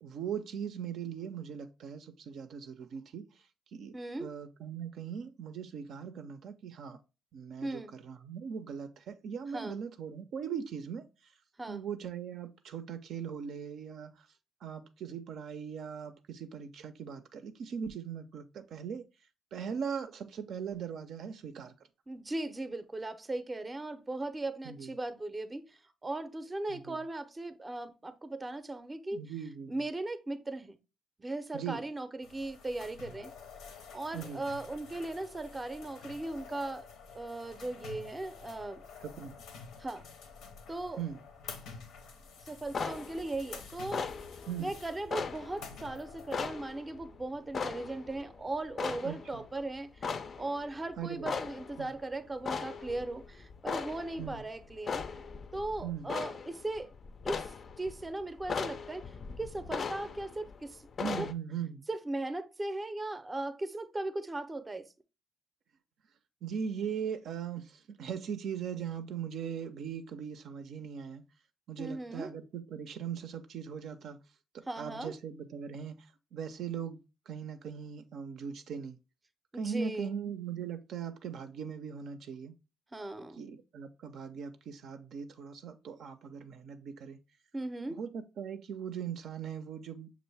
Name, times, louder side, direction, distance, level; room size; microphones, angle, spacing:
voice 1, 0.0-3.3 3.7-7.0 7.3-11.0 11.7-14.1 14.6-19.1 19.5-21.7 24.6-24.9 26.7-27.0 29.1-29.7 31.5-31.8 34.1-34.4 39.0-39.4 41.0-41.2 44.5-44.7 49.0-49.2 51.0-51.3 51.8-51.9 54.2-54.4 55.8-56.1 61.0-61.9 66.4-71.2 71.7-74.2 74.5-76.1 76.3-77.0 77.3-79.0 79.6-82.5 83.4-87.2 87.9-90.1, right 7 dB, 70° right, 0.5 m, -39 dB
voice 2, 3.9-4.3 7.6-7.9 9.5-9.8 11.6-11.8 22.1-29.3 29.7-30.8 31.2-33.3 33.9-36.9 37.1-38.8 39.8-40.0 40.7-41.0 42.5-44.1 44.6-55.0 55.5-56.9 57.2-57.5 57.8-59.1 59.4-61.3 61.9-64.9 71.8-72.3 74.7-75.1 79.5-80.1 82.9-83.4 87.5-88.0, right 2 dB, 20° right, 0.5 m, -38 dB
sound 1, 32.2-46.5, left 5 dB, 85° left, 0.7 m, -49 dB
sound 2, 42.7-61.3, left 5 dB, 50° left, 0.4 m, -39 dB
6.0 x 2.5 x 3.2 m
cardioid pair, 90°, 0 cm